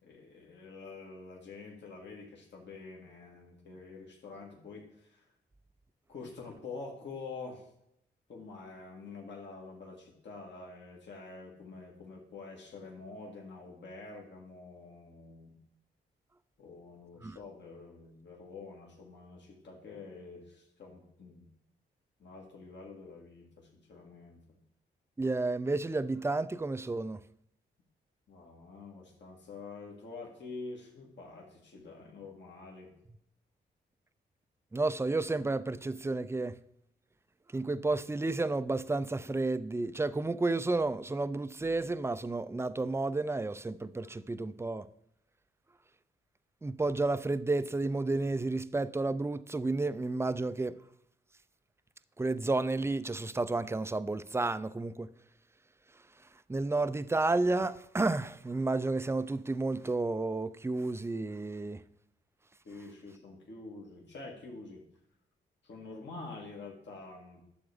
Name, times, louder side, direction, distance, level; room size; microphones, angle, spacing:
voice 1, 0.0-5.3 6.1-7.7 8.3-15.6 16.6-21.5 22.2-24.6 28.3-32.9 62.6-64.8 65.6-67.4, left 3 dB, 60° left, 1.9 m, -47 dB
voice 2, 25.2-27.2 34.7-36.6 37.5-44.9 46.6-50.8 52.2-55.1 56.5-61.8, right 2 dB, 10° right, 0.5 m, -31 dB
11.0 x 7.0 x 3.5 m
supercardioid pair, 45°, 21 cm